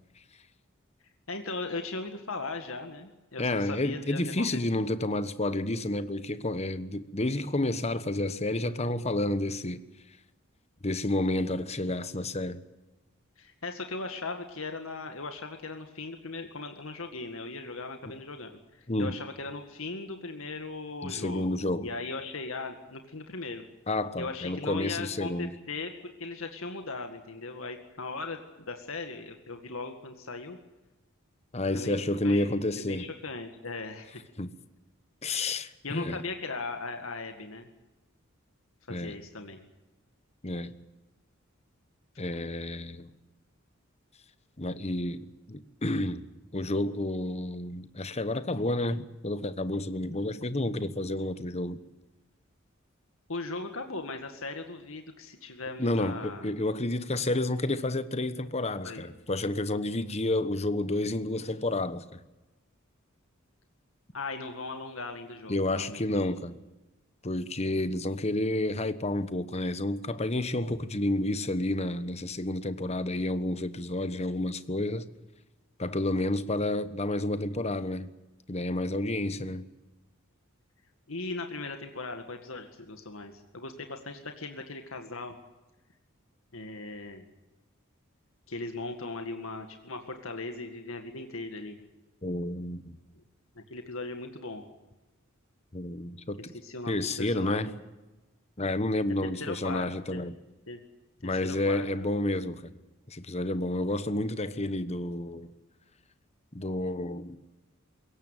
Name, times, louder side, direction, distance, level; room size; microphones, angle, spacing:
voice 1, 1.3-4.5 13.4-23.6 24.2-30.6 31.7-32.0 32.2-34.2 35.8-37.7 38.9-39.6 53.3-56.5 58.8-59.0 64.1-66.3 81.1-85.4 86.5-87.2 88.5-91.8 93.1-93.2 93.6-94.6 96.6-97.8 99.2-100.2 100.7-100.8 101.2-101.9, left 3 dB, 80° left, 2.0 m, -38 dB
voice 2, 3.4-9.8 10.8-12.6 18.9-19.1 21.0-21.9 23.9-25.5 31.5-33.1 34.4-34.5 35.2-36.2 38.9-39.1 40.4-40.7 42.2-43.1 44.6-46.2 46.5-51.8 55.8-62.2 65.5-66.6 67.2-75.0 75.8-78.1 78.5-79.7 92.2-93.0 95.7-96.5 96.9-97.7 98.6-100.4 101.2-102.7 103.1-105.5 106.5-107.4, left 1 dB, 30° left, 1.2 m, -30 dB
22.0 x 18.0 x 9.1 m
head